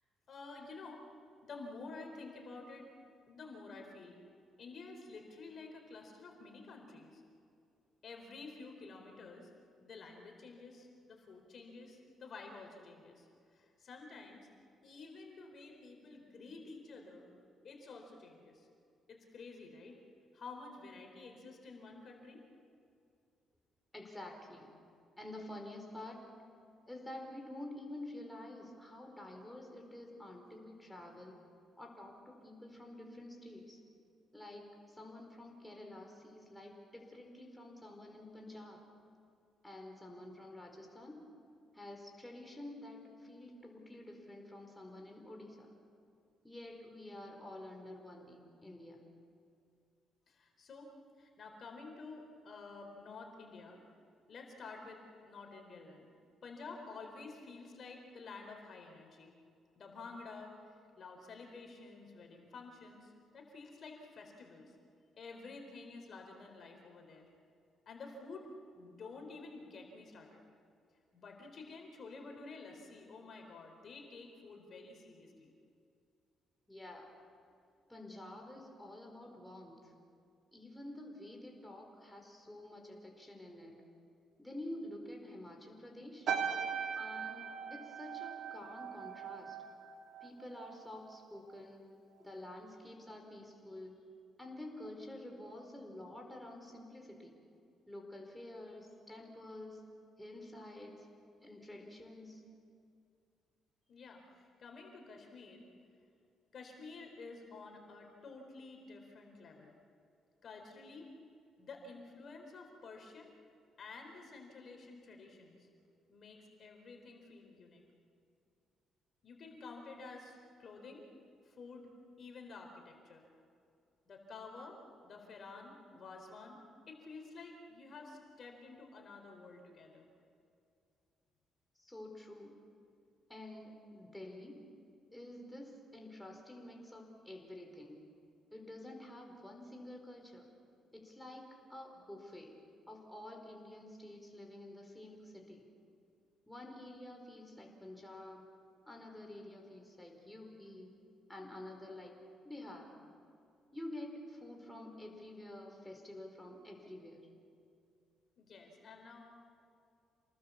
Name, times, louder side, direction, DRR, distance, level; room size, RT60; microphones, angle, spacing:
voice 1, 0.3-1.0 1.4-2.9 3.3-4.2 4.6-7.2 8.0-9.5 9.8-14.5 14.8-17.3 17.6-18.7 19.1-20.0 20.3-22.4 50.3-50.9 51.2-53.8 54.3-56.1 56.4-59.3 59.7-60.5 61.0-64.8 65.2-67.3 67.9-68.5 68.8-70.4 71.1-75.5 103.9-105.6 106.5-109.7 110.4-111.1 111.6-113.3 113.8-115.7 116.1-117.8 119.2-121.0 121.4-121.9 122.2-123.2 124.1-124.8 125.0-126.6 126.9-130.1 158.4-159.3, left 3 dB, 55° left, 3 dB, 4.1 m, -51 dB
voice 2, 23.9-24.7 25.2-26.2 26.9-31.4 31.8-33.8 34.3-38.8 39.6-41.2 41.7-45.7 46.4-49.0 76.7-77.1 77.9-79.9 80.5-83.8 84.4-86.3 86.9-89.6 90.2-91.8 92.2-94.0 94.4-97.3 97.9-99.8 100.2-101.1 101.4-102.4 131.8-132.6 133.3-134.7 135.1-138.0 138.5-140.4 140.9-142.6 142.9-145.7 146.5-148.5 148.9-150.9 151.3-152.2 152.4-152.9 153.7-157.3, left 1 dB, 5° left, 1 dB, 4.6 m, -49 dB
sound 1, 86.3-90.9 91.2-91.6, right 7 dB, 65° right, 2.7 m, -40 dB
28.5 x 19.5 x 7.3 m, 2.4 s
cardioid pair, 90°, 0 cm